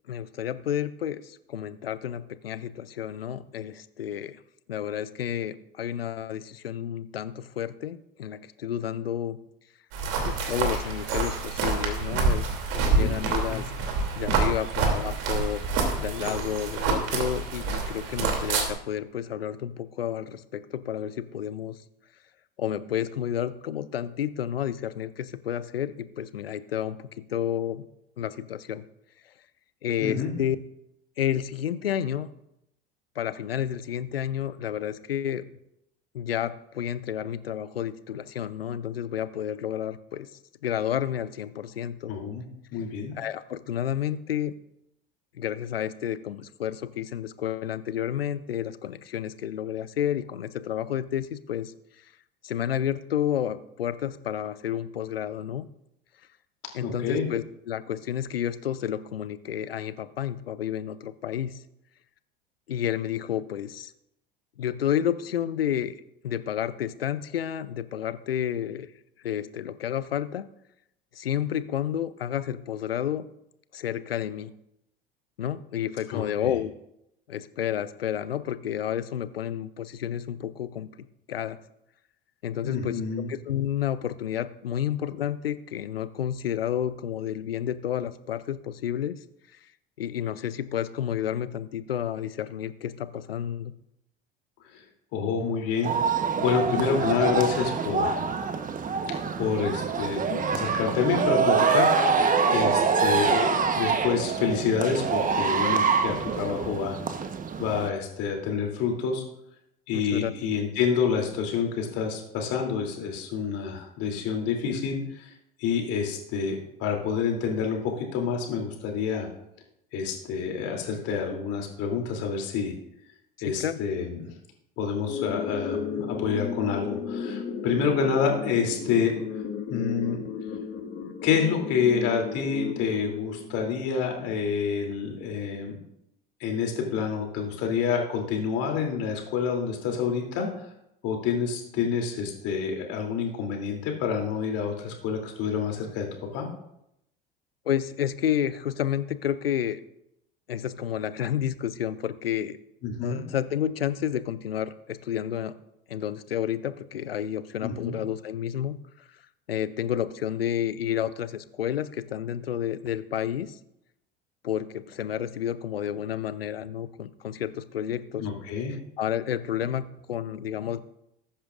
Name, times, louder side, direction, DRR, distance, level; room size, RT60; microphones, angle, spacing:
voice 1, 0.1-4.4 4.7-9.4 10.2-12.5 12.7-13.7 14.2-15.6 16.0-21.8 22.6-27.8 28.2-28.8 29.8-30.6 31.2-32.3 33.2-35.4 36.1-40.3 40.6-42.1 43.1-44.5 45.3-51.7 52.4-55.7 56.7-61.5 62.7-63.9 64.6-66.0 66.2-68.9 69.2-70.5 71.2-73.3 73.7-74.5 75.4-76.7 77.3-80.9 81.3-81.6 82.4-83.0 83.3-89.2 90.0-93.7 109.9-110.3 123.4-123.8 147.7-149.8 150.5-152.6 153.0-155.5 155.9-158.8 159.5-163.6 164.4-168.3 169.0-170.8, left 10 dB, 80° left, 15 dB, 0.7 m, -30 dB
sound 1, 9.9-18.7, right 4 dB, 55° right, 3.0 m, -27 dB
voice 2, 30.0-30.3 42.1-42.4 42.7-43.1 56.8-57.2 76.1-76.5 82.6-83.3 95.1-95.9 96.4-98.2 99.4-107.0 107.6-109.2 109.9-115.3 115.6-119.3 119.9-122.7 123.4-124.3 124.8-129.1 129.7-130.2 131.2-135.7 136.4-140.5 141.0-146.1 146.3-146.5 152.8-153.2 157.6-158.0 168.2-168.7, left 6 dB, 55° left, 1 dB, 3.1 m, -28 dB
sound 2, 95.8-107.9, right 5 dB, 30° right, 1.2 m, -25 dB
sound 3, 125.1-134.1, left 7 dB, 40° left, 1.7 m, -34 dB
20.0 x 10.0 x 2.5 m, 0.82 s
figure-of-eight pair, 70°, 29 cm